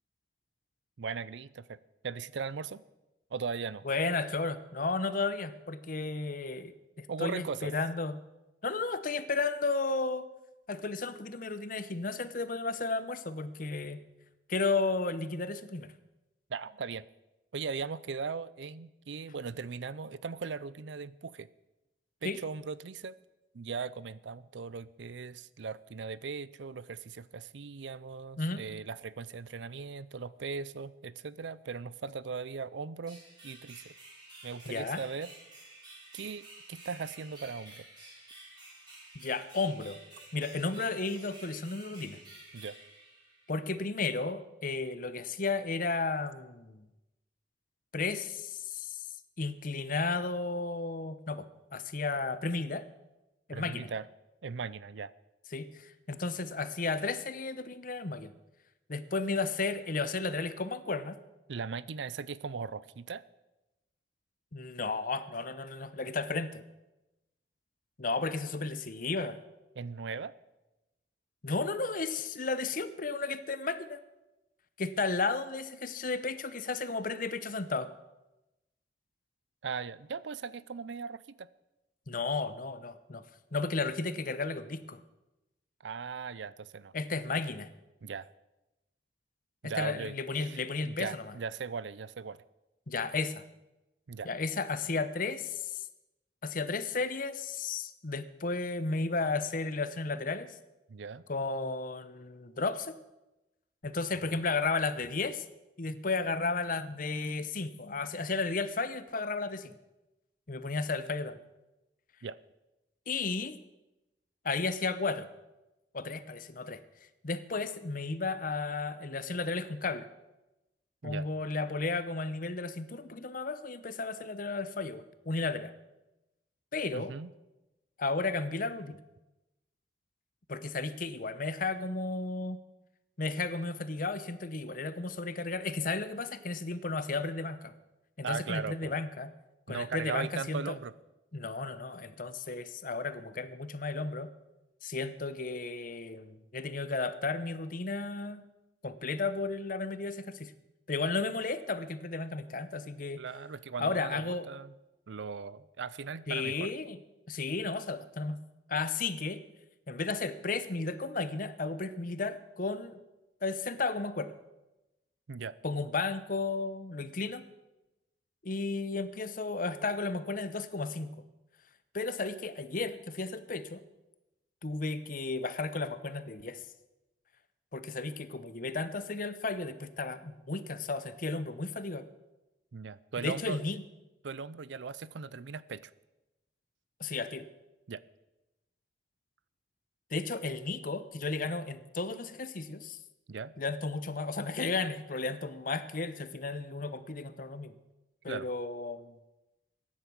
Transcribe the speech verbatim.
Buena, Christopher. ¿Ya te hiciste el almuerzo? ¿O todavía no? Buena, choro. No, no todavía, porque estoy Ocurren cosas. esperando. No, no, no, estoy esperando actualizar un poquito mi rutina de gimnasia antes de ponerme a hacer el almuerzo, porque quiero liquidar eso primero. Ah, está bien. Oye, habíamos quedado en que, bueno, terminamos, estamos con la rutina de empuje. Pecho, ¿Sí? hombro, tríceps. Ya comentamos todo lo que es la rutina de pecho, los ejercicios que hacíamos, eh, Ujú. la frecuencia de entrenamiento, los pesos, etcétera. Pero nos falta todavía hombro y tríceps. Me gustaría Ya, saber qué, qué estás haciendo para hombro. ya, hombro. Mira, en hombro he ido actualizando mi rutina. Ya. Porque primero eh, lo que hacía era mm, press inclinado. No, po, hacía press militar en Pero es máquina. militar, es máquina, ya. ¿Sí? Entonces hacía tres series de Pringles en máquina. Después me iba a hacer elevaciones laterales con mancuerna. La máquina esa que es como rojita. No, no, no, no, no, no, la que está al frente. No, porque esa es súper lesiva. ¿Es nueva? No, no, no, es la de siempre, una que está en máquina. Que está al lado de ese ejercicio de pecho que se hace como press de pecho sentado. Ah, ya. Ya, pues esa que es como media rojita. No, no, no, no. No, porque la rojita hay que cargarla con disco. Ah, ya, entonces no. Esta es máquina. Ya, Esta ya, ok. la- le ponía, le ponía el peso Ya, nomás. ya sé cuál es, ya sé cuál es. Ya, esa. Ya, Ya. esa hacía tres, hacía tres series, después me iba a hacer elevaciones laterales Ya. con drops. Entonces, por ejemplo, agarraba las de diez y después agarraba las de cinco. Hacía hacía las de diez al fallo y después agarraba las de cinco. Y me ponía a hacer el fallo también. Ya. Y ahí hacía cuatro. O tres, parece, no tres. Después me iba a elevaciones laterales con cable. Ya. Pongo la polea como al nivel de la cintura, un poquito más abajo, y empezaba a hacer lateral al fallo, unilateral. Ujú. Pero ahora cambié la rutina. Porque sabéis que igual me dejaba como. Me dejaba como medio fatigado y siento que igual era como sobrecargar. Es que ¿sabes lo que pasa? Es que en ese tiempo no hacía press de banca. Ah, Entonces con el claro, press de pues. banca, con el No press de cargaba y banca tanto el siento. hombro. No, no, no. Entonces ahora como cargo mucho más el hombro, siento que he tenido que adaptar mi rutina completa por el haber metido ese ejercicio. Pero igual no me molesta porque el press de banca me encanta, así que Claro, es que cuando a uno ahora le hago. gusta, lo... al final es para mejor. Sí, sí, no, se adapta nomás. Así que, en vez de hacer press militar con máquina, hago press militar con eh, sentado como mancuerna. Ya. Pongo un banco, lo inclino y empiezo. Estaba con la mancuerna de doce coma cinco. Pero sabéis que ayer que fui a hacer pecho, tuve que bajar con las mancuernas de diez. Porque sabéis que como llevé tanta serie al fallo, después estaba muy cansado, sentía el hombro muy fatigado. Ya. Tú el De hecho, el hombro, ni. tú el hombro ya lo haces cuando terminas pecho. Sí, al tiro. Ya. De hecho, el Nico, que yo le gano en todos los ejercicios, Ya. le danto mucho más, o sea, no es que le gane, pero le danto más que él, si al final uno compite contra uno mismo. Claro. Pero,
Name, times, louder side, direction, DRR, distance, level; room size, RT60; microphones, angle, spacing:
voice 1, 1.0-1.8 2.0-2.8 3.3-3.8 7.1-7.7 16.5-17.0 17.5-21.5 22.2-23.2 23.5-33.9 34.4-35.3 36.1-37.8 42.5-42.8 53.5-54.1 54.4-55.1 61.5-63.2 69.8-70.3 79.6-81.5 85.8-86.9 88.0-88.3 89.6-92.4 94.1-94.3 100.9-101.2 112.2-112.4 121.0-121.3 126.9-127.3 138.2-138.9 139.7-140.9 153.2-154.7 155.1-156.7 165.3-165.5 182.7-183.6 184.2-185.9 187.9-188.0 193.3-193.5 198.3-198.5, right 5 dB, 80° right, 19 dB, 0.5 m, -38 dB
voice 2, 3.8-8.2 8.6-10.3 10.7-14.0 14.5-15.9 22.2-22.4 28.4-28.6 34.7-35.0 39.1-40.0 40.3-42.2 43.5-46.8 47.9-49.1 49.4-52.9 53.5-53.9 55.5-58.3 58.9-61.2 64.5-66.6 68.0-69.4 71.4-74.0 74.8-77.9 82.1-83.2 83.5-85.0 86.9-87.7 89.6-91.3 92.9-93.4 94.2-95.8 96.4-100.5 101.3-102.9 103.8-105.4 105.8-109.8 110.5-111.4 113.1-113.6 114.4-115.3 115.9-116.8 117.2-120.1 121.0-125.7 126.7-127.1 128.0-129.0 130.5-132.6 133.2-137.7 138.2-139.3 139.7-140.7 141.3-144.3 144.8-148.5 148.8-150.5 150.9-153.2 153.8-154.5 156.3-157.0 157.3-158.4 158.7-159.4 159.9-163.0 163.4-164.3 165.6-167.4 168.4-171.1 171.9-173.8 174.6-176.6 177.7-182.1 183.2-183.8 187.0-187.5 190.1-193.0 193.6-197.7 198.2-199.1, left 3 dB, 50° left, 14 dB, 0.8 m, -33 dB
sound 1, 33.1-43.8, right 2 dB, 25° right, 5.6 m, -52 dB
15.0 x 10.0 x 6.2 m, 0.98 s
head